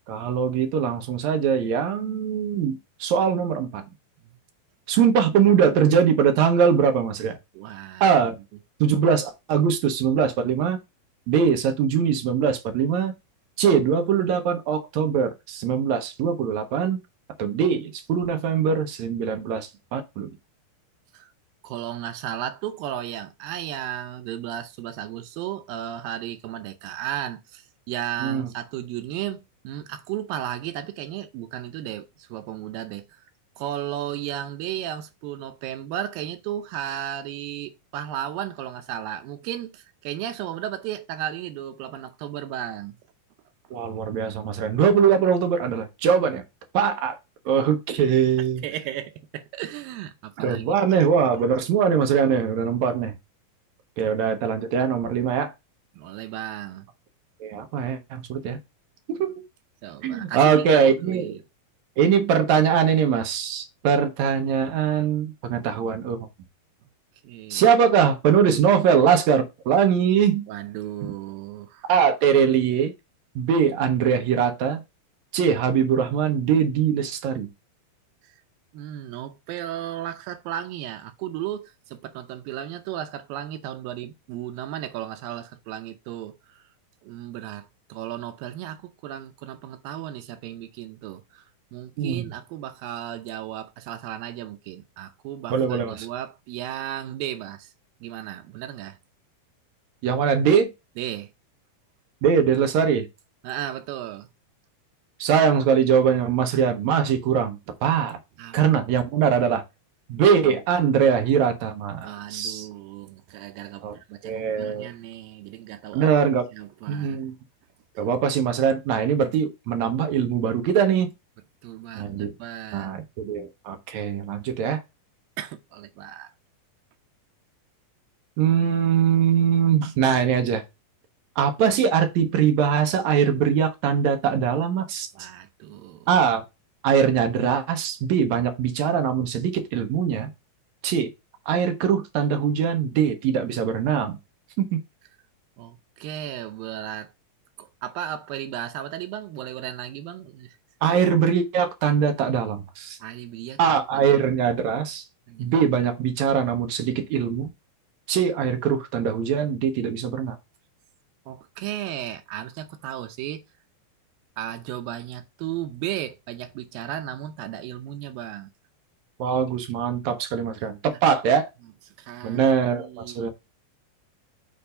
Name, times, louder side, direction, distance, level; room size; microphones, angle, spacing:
voice 1, 0.1-3.9 4.9-7.4 8.0-8.4 8.8-10.8 11.3-13.1 13.6-17.0 17.4-20.3 28.2-28.5 43.7-46.4 46.7-47.2 47.5-48.6 50.4-53.1 54.0-55.5 57.4-58.6 59.1-59.3 60.0-61.4 62.0-66.3 67.5-70.4 71.9-72.9 73.4-74.8 75.3-77.5 92.0-92.3 95.5-96.1 100.0-100.7 102.2-103.1 105.2-108.2 108.5-109.6 110.1-112.7 113.8-113.9 114.2-114.9 115.9-116.5 116.9-117.4 118.0-121.1 122.0-122.3 122.7-124.8 128.4-130.6 131.4-135.3 136.1-136.4 136.8-140.3 140.8-141.1 141.5-144.2 144.6-144.8 150.8-153.0 153.6-155.0 155.4-157.5 158.1-160.4 169.2-171.5 172.2-173.3, right 7 dB, 70° right, 1.8 m, -22 dB
voice 2, 7.5-8.1 21.1-21.3 21.6-33.1 33.6-43.0 48.6-51.1 51.4-51.5 54.0-54.1 55.9-56.9 59.8-61.4 67.2-67.6 70.5-71.9 78.7-86.6 87.0-91.4 91.7-97.7 98.0-99.0 101.0-101.3 103.4-104.3 108.4-108.6 112.0-116.1 116.5-117.2 121.6-122.9 125.4-126.3 135.1-136.1 145.6-147.1 147.6-150.6 153.0-154.2 155.3-155.5 161.3-163.5 164.4-168.5 172.0-172.4 172.8-173.3, right 12 dB, 85° right, 2.5 m, -34 dB
6.7 x 2.6 x 5.4 m
omnidirectional pair, 4.0 m